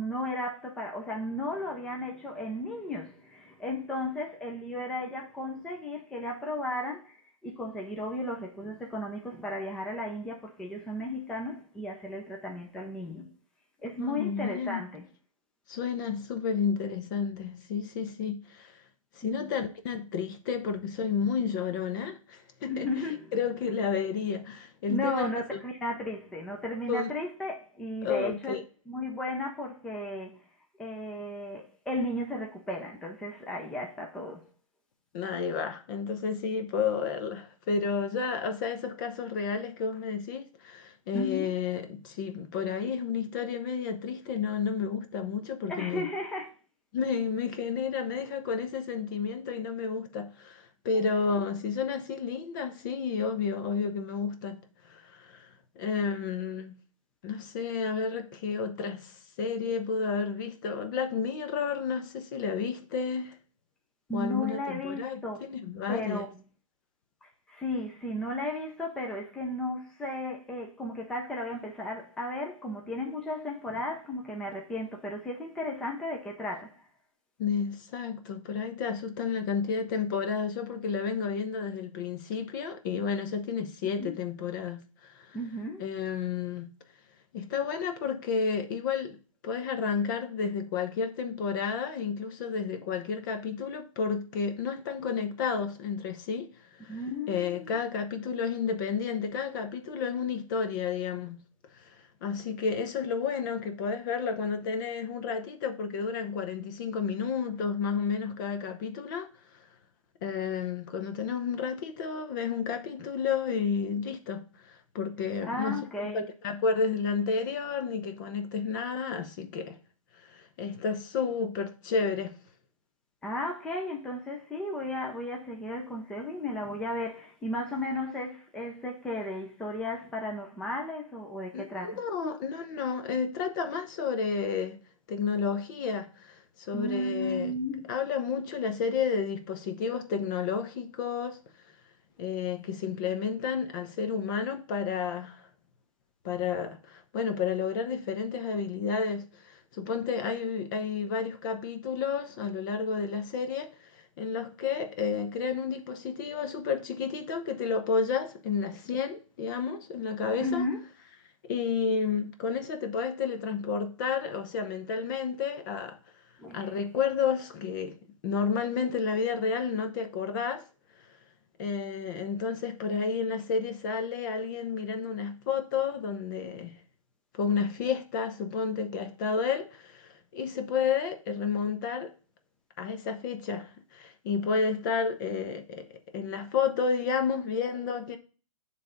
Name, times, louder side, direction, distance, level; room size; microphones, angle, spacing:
voice 1, 0.0-13.3 13.8-15.1 19.2-19.5 22.7-23.3 24.9-28.5 28.9-30.4 30.8-34.5 41.1-41.5 45.7-46.5 64.1-65.5 65.9-66.3 67.2-76.8 84.0-84.2 85.3-85.8 96.9-97.8 115.4-116.3 123.2-132.0 136.7-137.9 160.4-160.8 166.4-166.8, left 1 dB, 5° left, 0.6 m, -35 dB
voice 2, 14.0-14.8 15.7-18.8 19.1-23.0 23.3-25.6 26.9-27.1 28.0-28.6 35.1-46.1 46.9-54.6 54.8-55.5 55.8-56.7 57.2-63.4 64.1-66.2 77.4-85.4 85.8-86.7 87.3-89.2 89.4-101.4 101.8-101.9 102.2-109.3 110.2-119.8 120.2-122.4 131.5-134.8 135.1-137.5 137.9-141.4 142.2-145.4 146.2-160.7 161.4-166.0 166.5-168.0 168.2-170.6 171.6-176.8 177.3-182.1 182.8-185.9 186.1-188.2, left 6 dB, 35° left, 0.8 m, -31 dB
9.1 x 3.3 x 5.1 m
hypercardioid pair, 150°, 17 cm